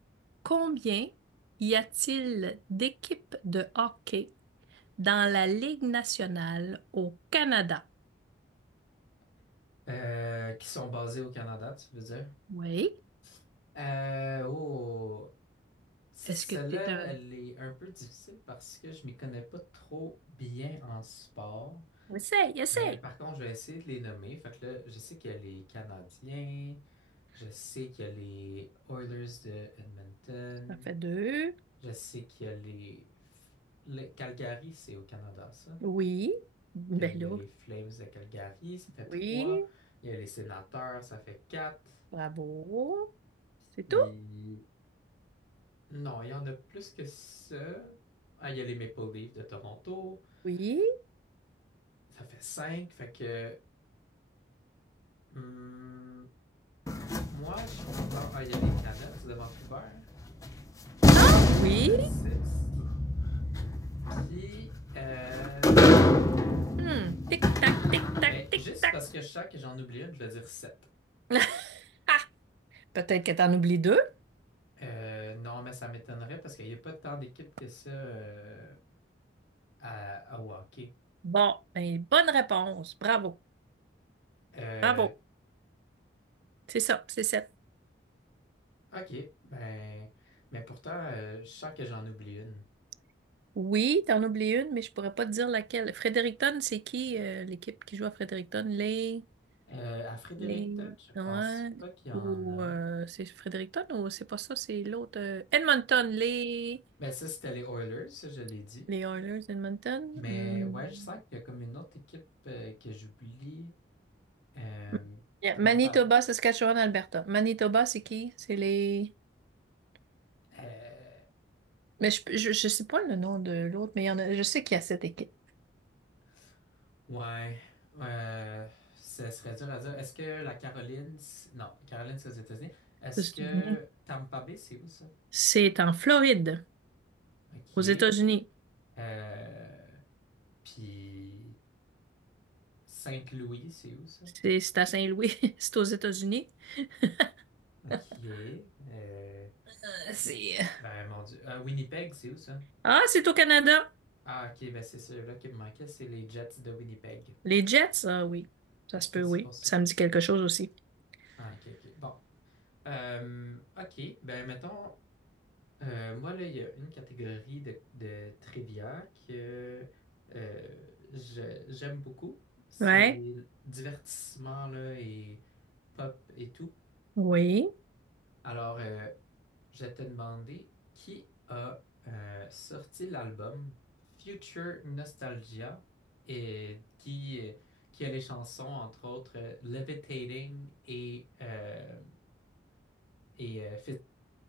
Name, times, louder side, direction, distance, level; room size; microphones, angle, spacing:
voice 1, 0.4-1.1 1.6-2.9 3.4-4.3 5.0-7.8 12.5-12.9 16.3-16.6 16.9-17.1 22.1-23.0 30.9-31.5 35.8-36.4 36.7-37.4 39.1-39.7 42.1-43.1 43.8-44.1 50.4-51.0 61.1-62.1 66.5-68.3 68.8-68.9 71.3-72.3 72.9-74.1 81.2-83.4 84.8-85.1 86.7-87.5 93.6-99.2 100.4-101.8 102.1-106.8 108.9-110.8 115.4-119.1 122.0-125.3 133.2-133.8 135.3-136.6 137.8-138.4 144.4-147.3 147.9-148.0 149.8-150.8 152.8-153.9 157.4-158.5 158.9-160.7 172.8-173.2 177.2-177.7, right 6 dB, 65° right, 0.4 m, -28 dB
voice 2, 9.9-12.4 13.7-15.3 16.2-22.1 22.7-26.8 27.3-30.9 31.8-33.1 33.8-35.8 37.0-39.6 40.0-42.0 43.9-44.6 45.9-47.9 48.4-50.2 52.1-53.6 55.3-56.3 57.3-57.8 58.1-60.1 61.9-62.6 64.1-66.2 68.3-70.7 74.8-78.8 79.8-80.9 84.5-85.1 88.9-92.6 99.7-102.8 107.0-108.9 110.1-113.7 114.5-115.2 115.6-116.0 120.5-121.2 126.3-126.5 127.1-135.1 137.5-138.1 139.0-140.0 140.6-141.5 142.9-144.3 147.8-149.5 150.8-152.7 154.3-157.2 158.9-159.7 161.4-162.2 162.8-164.9 165.8-169.9 170.3-172.4 172.7-175.4 175.9-176.7 178.4-179.1 179.7-180.6 181.0-181.2 181.5-183.7 184.2-185.8 186.3-187.5 187.9-192.1 193.4-193.9, left 1 dB, 85° left, 3.0 m, -41 dB
sound 1, 56.9-59.2 60.5-60.6 61.0-68.5, left 1 dB, 20° left, 0.5 m, -24 dB
8.4 x 6.0 x 2.5 m
head